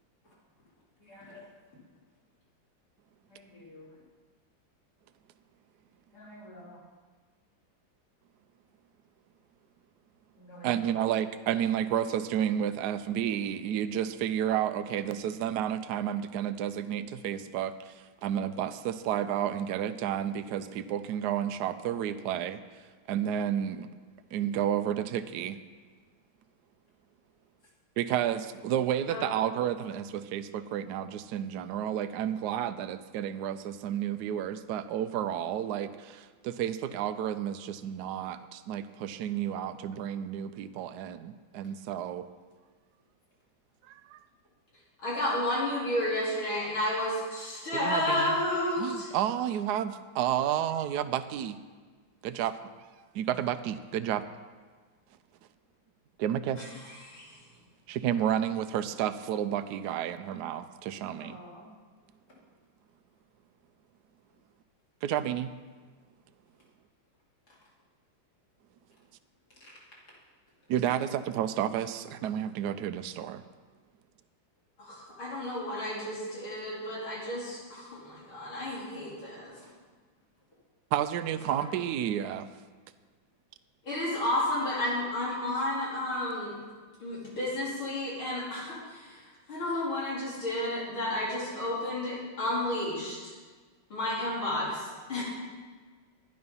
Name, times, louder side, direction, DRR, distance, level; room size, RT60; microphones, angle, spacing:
voice 1, 1.0-1.5 3.3-3.9 6.1-6.8 10.4-10.7 61.2-61.7 69.6-69.7 79.6-79.7, left 1 dB, 50° left, -6 dB, 3.5 m, -50 dB
voice 2, 10.6-22.6 23.1-23.9 24.3-25.6 28.0-42.3 43.9-44.2 47.7-48.4 48.8-51.6 52.2-52.6 53.1-54.2 56.2-56.7 57.9-61.4 65.0-65.5 70.7-73.4 80.9-82.5, right 10 dB, 70° right, 11 dB, 1.0 m, -31 dB
voice 3, 45.0-49.1 56.6-56.7 57.0-57.3 74.8-79.5 83.8-86.5 87.0-89.2 89.5-93.3 93.9-95.2, left 1 dB, 85° left, -6 dB, 4.4 m, -31 dB
10.5 x 10.5 x 5.5 m, 1.5 s
omnidirectional pair, 2.2 m